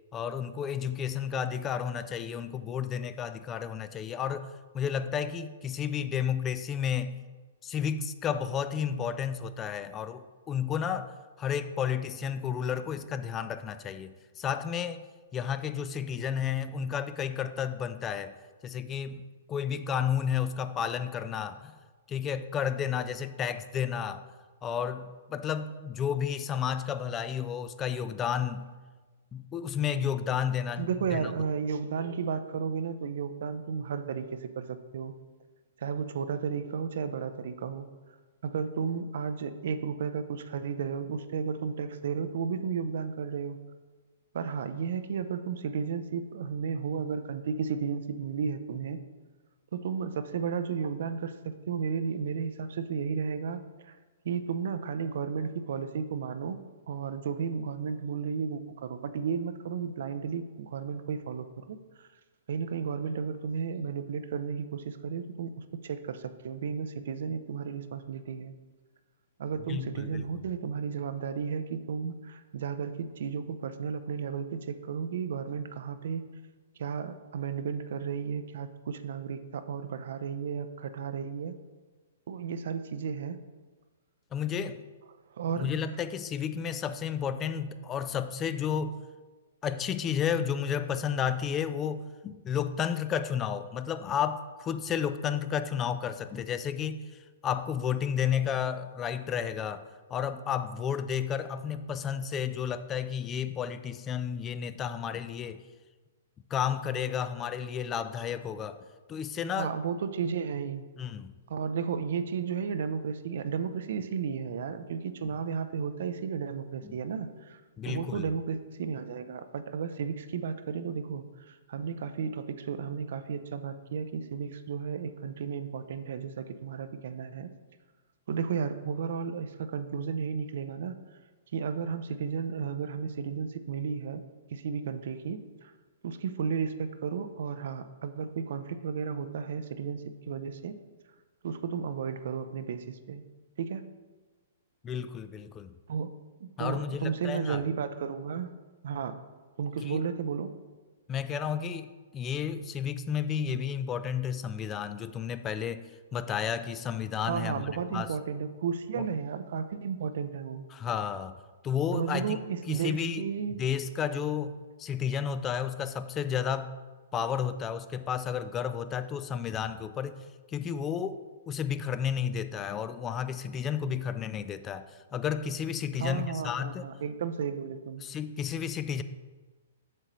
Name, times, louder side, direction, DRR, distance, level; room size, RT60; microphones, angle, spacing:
voice 1, 0.1-7.1 7.6-15.0 15.3-18.3 18.6-21.7 22.1-24.2 24.6-28.6 29.3-31.2 69.7-70.2 84.3-84.8 85.6-89.0 89.6-97.0 97.4-105.6 106.5-108.8 109.1-109.7 111.0-111.3 116.8-117.0 117.8-118.3 144.8-145.7 146.6-147.6 149.9-150.1 151.1-158.1 159.0-159.1 160.7-161.4 161.6-162.4 162.7-163.3 163.6-166.7 167.1-171.2 171.5-176.8 178.0-179.0, left 8 dB, 20° left, 11 dB, 0.3 m, -32 dB
voice 2, 30.8-35.2 35.8-37.9 38.4-43.6 44.3-49.0 49.7-53.9 54.2-56.6 56.9-62.1 62.5-68.5 69.4-76.2 76.8-81.6 82.3-83.4 85.4-85.8 109.6-110.9 111.5-117.6 117.9-127.5 128.3-131.0 131.5-134.2 134.5-135.7 136.0-140.8 141.4-143.2 143.6-143.8 145.9-146.1 146.4-148.6 148.8-149.2 149.6-150.5 157.3-160.7 161.9-163.6 176.0-178.0, right 6 dB, 60° right, 11 dB, 0.5 m, -33 dB
7.4 x 6.5 x 3.1 m, 1.3 s
figure-of-eight pair, 120°, 0 cm